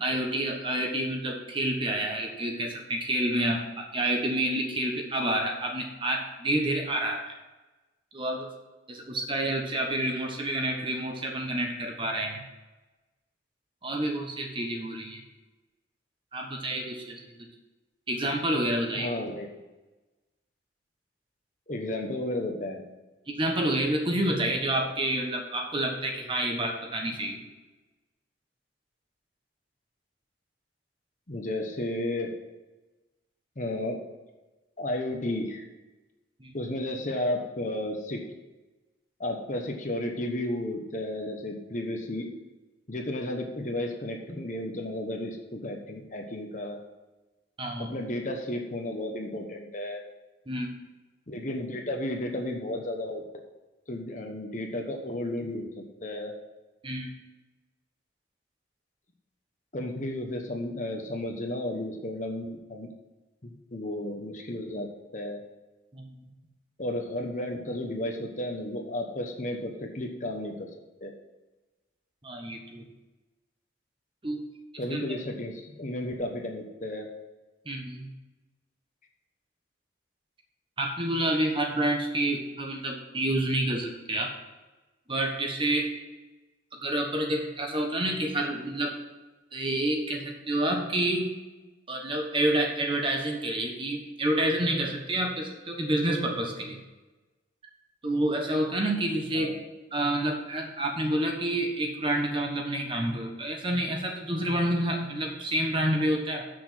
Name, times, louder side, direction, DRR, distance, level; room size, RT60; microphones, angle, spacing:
voice 1, 0.0-7.2 8.1-8.5 8.9-12.4 13.8-15.2 16.3-17.3 18.1-19.2 23.3-27.5 36.4-36.5 47.6-47.9 50.5-50.8 56.8-57.1 65.9-66.1 72.2-72.8 74.2-74.5 74.9-75.2 77.6-78.1 80.8-84.3 85.1-85.9 86.7-89.0 89.5-91.3 91.9-96.8 98.0-99.5 99.9-106.5, right 1 dB, 25° right, 2 dB, 1.1 m, -28 dB
voice 2, 18.9-19.5 21.7-22.8 31.3-32.3 33.6-34.0 34.8-35.6 36.5-38.3 39.2-42.3 42.9-46.8 47.8-50.0 51.3-53.2 53.9-56.3 59.7-62.9 63.4-65.4 66.8-70.7 71.0-71.1 74.8-77.1 99.3-99.5, left 1 dB, 40° left, 3 dB, 1.1 m, -33 dB
6.9 x 6.3 x 7.5 m, 1.1 s
head